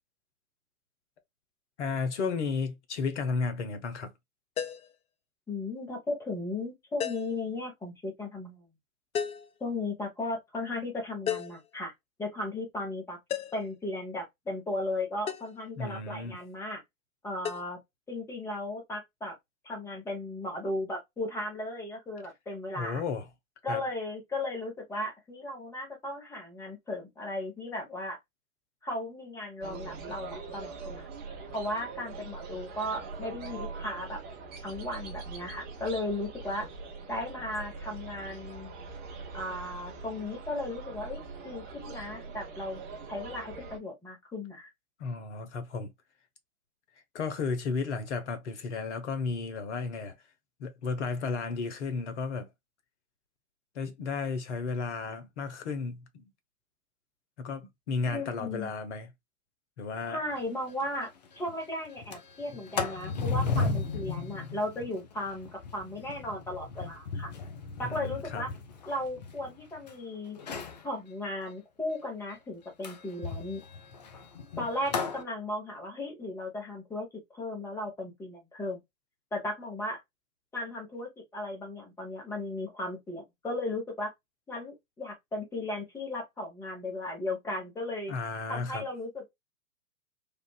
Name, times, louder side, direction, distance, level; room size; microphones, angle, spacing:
voice 1, 1.8-4.1 15.8-16.4 22.8-23.3 23.7-23.8 45.0-45.9 47.1-50.2 50.6-52.5 53.7-56.3 57.4-59.1 59.8-60.2 67.8-68.5 88.1-88.9, left 4 dB, 50° left, 0.9 m, -33 dB
sound 1, 4.6-5.0 7.0-7.4 9.1-9.5 11.3-11.7 13.3-13.7 15.3-15.5 17.4-17.6, left 8 dB, 70° left, 0.6 m, -34 dB
voice 2, 5.5-8.7 9.6-11.9 12.2-13.2 13.5-16.8 17.2-17.8 18.1-19.3 19.6-23.0 23.6-28.2 28.8-31.1 31.5-34.2 34.6-36.7 37.1-38.7 39.3-42.8 43.1-44.7 58.1-58.7 60.1-67.3 67.8-68.5 68.9-70.4 70.8-73.6 74.6-77.1 77.3-78.8 79.3-80.0 80.5-84.1 84.5-88.1 88.5-89.3, left 1 dB, 5° left, 1.0 m, -36 dB
sound 2, 29.6-43.8, right 4 dB, 20° right, 0.9 m, -43 dB
Sliding door, 60.4-60.5 60.8-60.9 61.2-61.5 61.9-69.9 70.3-70.8 72.8-75.2, left 4 dB, 30° left, 0.4 m, -35 dB
3.4 x 2.5 x 2.2 m
figure-of-eight pair, 115°, 44 cm